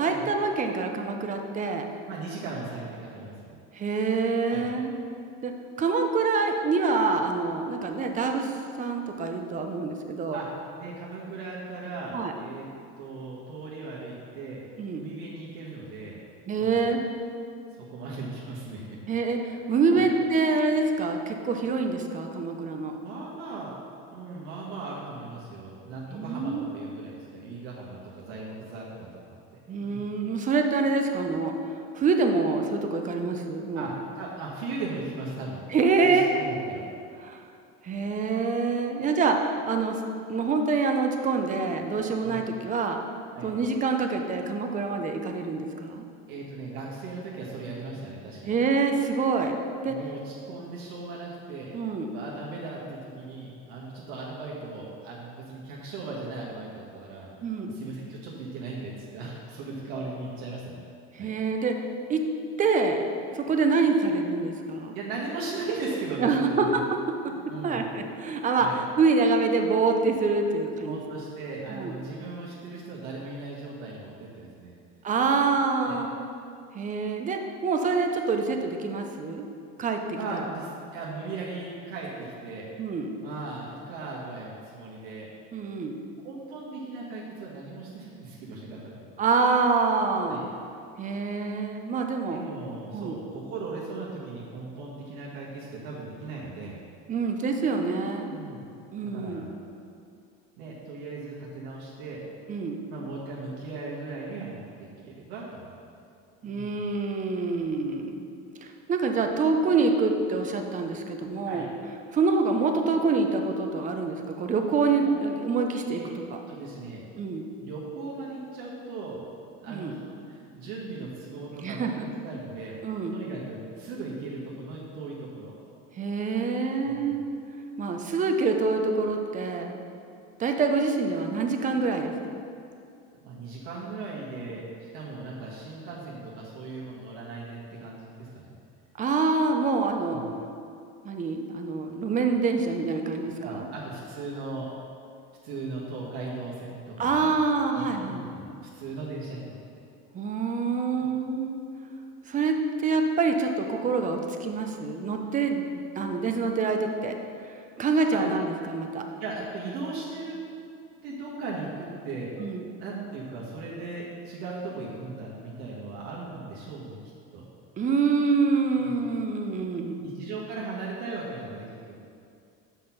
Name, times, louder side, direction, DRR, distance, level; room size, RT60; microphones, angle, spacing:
voice 1, 0.0-1.9 3.7-4.9 5.4-10.4 12.1-12.3 14.8-15.0 16.5-17.0 19.1-23.0 26.1-26.7 29.7-31.5 31.9-33.9 35.7-36.3 37.2-37.4 37.8-40.0 40.3-43.0 43.4-46.1 48.5-49.5 49.8-50.0 51.7-52.1 57.4-57.7 61.1-61.8 62.1-62.2 62.6-63.0 63.3-65.0 66.2-71.0 71.7-72.0 75.0-76.2 76.7-79.5 79.8-80.0 80.3-80.4 82.8-83.1 85.5-86.0 89.2-90.5 91.0-92.4 92.9-93.2 97.1-98.3 98.9-99.5 102.5-102.8 106.4-108.3 108.6-111.7 112.1-116.0 117.2-117.4 119.7-120.0 121.6-122.1 122.8-123.2 126.0-127.2 127.8-129.8 130.4-132.4 139.0-140.2 141.0-143.7 147.0-148.2 150.1-151.6 152.3-157.1 157.4-159.0 162.4-162.7 167.8-170.0, right 4 dB, 25° right, 4 dB, 0.7 m, -26 dB
voice 2, 2.1-3.6 4.5-4.7 10.3-10.4 10.8-12.6 13.0-14.6 14.9-16.2 16.6-16.9 17.9-19.0 19.9-20.1 23.0-23.7 24.1-29.4 29.8-30.0 33.7-35.6 36.0-36.8 42.2-42.4 43.3-43.5 46.3-48.6 49.9-60.8 61.2-61.3 64.9-66.8 67.3-67.9 68.6-68.8 70.8-74.8 75.8-76.0 80.1-82.7 83.2-85.3 86.2-89.0 90.3-90.4 92.3-96.8 98.3-98.6 99.0-99.5 100.6-102.2 102.9-104.6 105.0-105.8 106.4-106.8 111.5-111.6 115.0-115.1 115.9-116.1 116.5-117.1 117.6-119.2 119.6-125.5 126.8-127.1 133.2-138.5 140.1-140.3 143.4-144.7 145.4-147.3 147.7-149.6 150.9-151.0 158.1-158.3 159.2-160.4 161.0-162.3 162.8-167.0 167.3-167.4 168.7-169.0 170.0-172.0, right 3 dB, 80° right, -6 dB, 1.6 m, -38 dB
6.0 x 5.5 x 5.8 m, 2.5 s
supercardioid pair, 125°, 30 cm